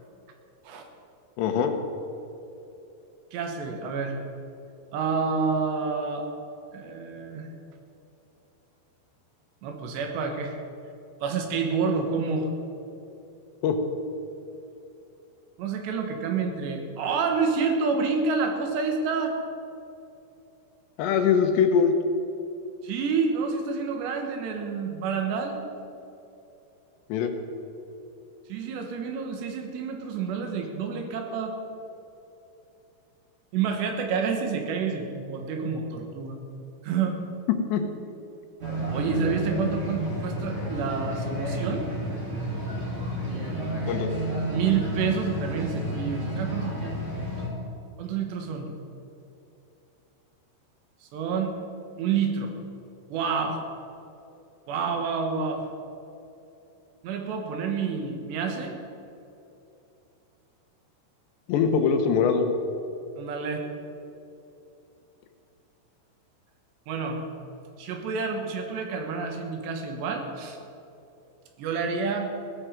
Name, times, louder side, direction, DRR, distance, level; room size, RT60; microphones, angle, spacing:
voice 1, 1.4-1.7 13.6-13.7 21.0-21.9 27.1-27.3 37.7-37.8 43.9-44.1 61.5-62.5, left 6 dB, 85° left, 6 dB, 3.4 m, -22 dB
voice 2, 3.3-4.2 4.9-6.3 6.7-7.5 9.6-10.6 11.2-12.5 15.6-19.4 22.8-25.6 28.5-31.6 33.5-36.4 36.8-37.2 38.9-41.9 44.5-46.9 48.0-48.7 51.1-51.6 52.0-52.5 53.1-53.6 54.7-55.7 57.0-58.8 63.2-63.7 66.9-67.3 67.8-70.6 71.6-72.3, right 5 dB, 80° right, 4 dB, 3.7 m, -28 dB
sound 1, 38.6-47.5, equal, 45° right, 4.8 m, -31 dB
17.5 x 12.0 x 5.2 m, 2.9 s
omnidirectional pair, 4.9 m